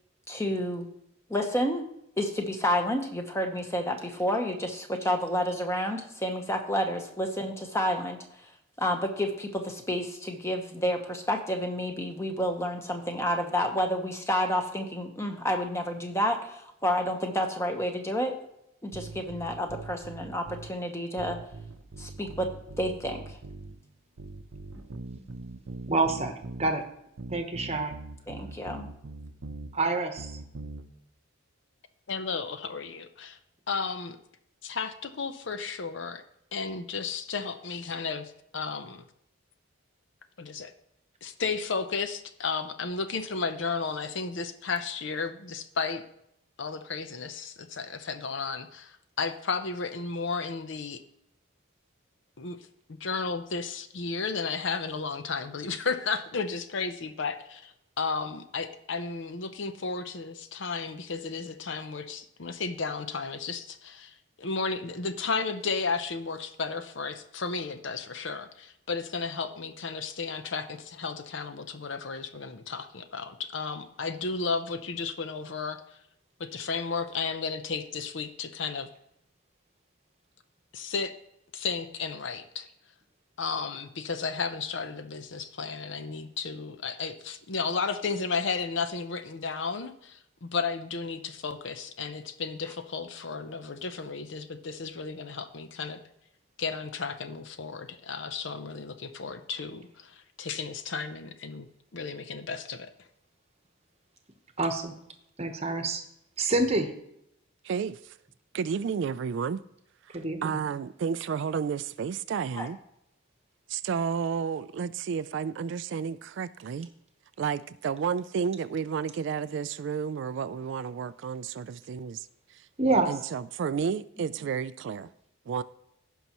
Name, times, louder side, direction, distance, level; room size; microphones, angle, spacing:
voice 1, 0.3-0.9 1.3-1.8 2.2-8.2 8.8-18.4 18.8-21.4 22.0-22.5 22.8-23.4 28.3-28.9 112.6-112.7, equal, 15° left, 1.0 m, -30 dB
sound 1, 18.9-20.7 21.2-23.8 24.2-26.7 27.2-29.7 30.2-30.8, right 3 dB, 90° right, 0.8 m, -42 dB
voice 2, 25.9-26.9 27.3-28.0 29.7-30.4 104.6-104.9 105.4-106.0 106.4-106.9 110.1-110.6 122.8-123.1, right 2 dB, 30° right, 1.0 m, -27 dB
voice 3, 32.1-33.4 33.7-34.2 34.6-36.2 36.5-39.1 40.4-40.7 41.2-46.0 46.6-51.0 52.4-52.6 52.9-76.0 76.4-78.9 80.7-81.1 81.5-82.7 83.4-96.0 96.6-101.7 101.9-102.9, left 4 dB, 60° left, 0.7 m, -33 dB
voice 4, 107.6-108.1 108.5-109.6 110.1-112.8 113.7-116.9 117.4-122.3 123.1-125.1 125.5-125.6, right 6 dB, 60° right, 0.3 m, -31 dB
16.0 x 5.5 x 3.0 m
head